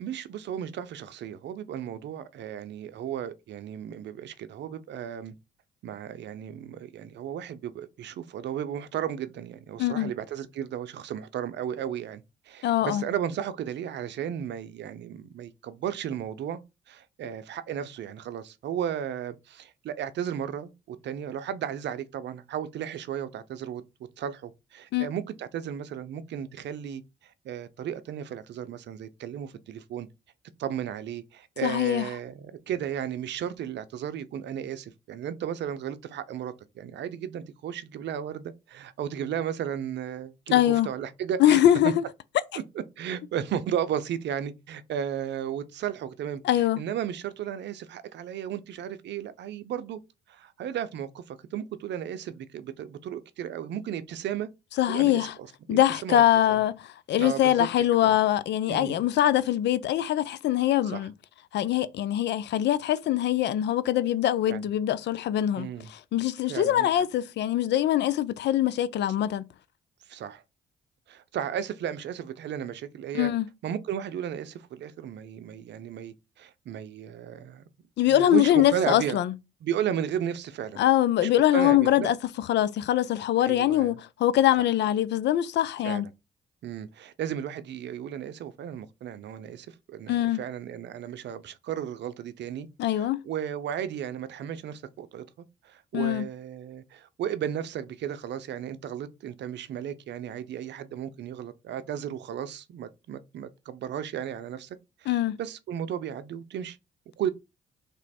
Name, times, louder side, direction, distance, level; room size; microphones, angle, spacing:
voice 1, 0.0-5.3 5.8-16.6 16.9-23.8 24.2-30.1 30.6-41.9 42.7-50.0 50.3-54.5 54.9-56.6 57.2-58.2 58.7-59.0 60.8-61.1 64.5-64.6 65.6-65.9 66.5-67.0 70.1-70.4 71.1-73.3 73.6-77.6 78.1-79.2 79.6-80.8 81.2-82.1 83.4-84.0 85.8-86.1 86.6-95.2 95.6-106.8 107.2-107.3, right 9 dB, 65° right, 0.6 m, -34 dB
voice 2, 9.8-10.1 12.6-13.0 24.9-25.1 31.6-32.1 40.5-40.9 41.4-41.9 46.4-46.8 54.8-55.3 55.7-56.7 57.1-61.1 61.5-65.7 66.1-69.4 73.1-73.5 78.0-79.3 80.8-82.2 82.5-86.1 90.1-90.4 92.8-93.2 95.9-96.3 105.1-105.4, left 12 dB, 65° left, 0.5 m, -23 dB
3.3 x 3.0 x 4.2 m
supercardioid pair, 55°, 19 cm